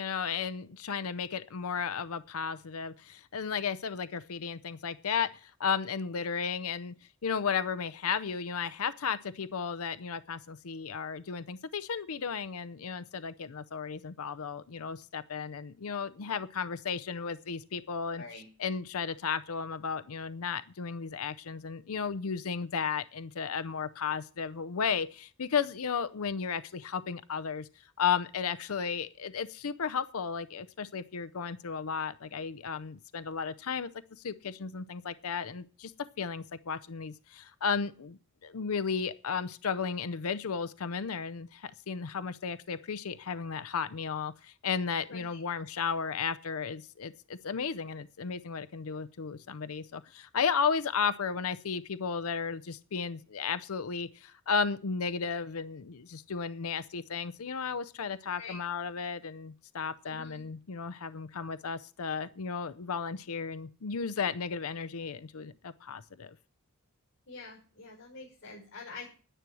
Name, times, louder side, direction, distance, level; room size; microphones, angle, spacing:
voice 1, 0.0-6.9 7.2-18.2 18.6-27.7 28.0-33.9 34.2-35.9 36.2-66.3, left 6 dB, 80° left, 0.6 m, -34 dB
voice 2, 45.1-45.4 58.4-58.6 60.0-60.4 67.3-69.1, left 4 dB, 60° left, 5.5 m, -46 dB
10.5 x 10.0 x 6.1 m
head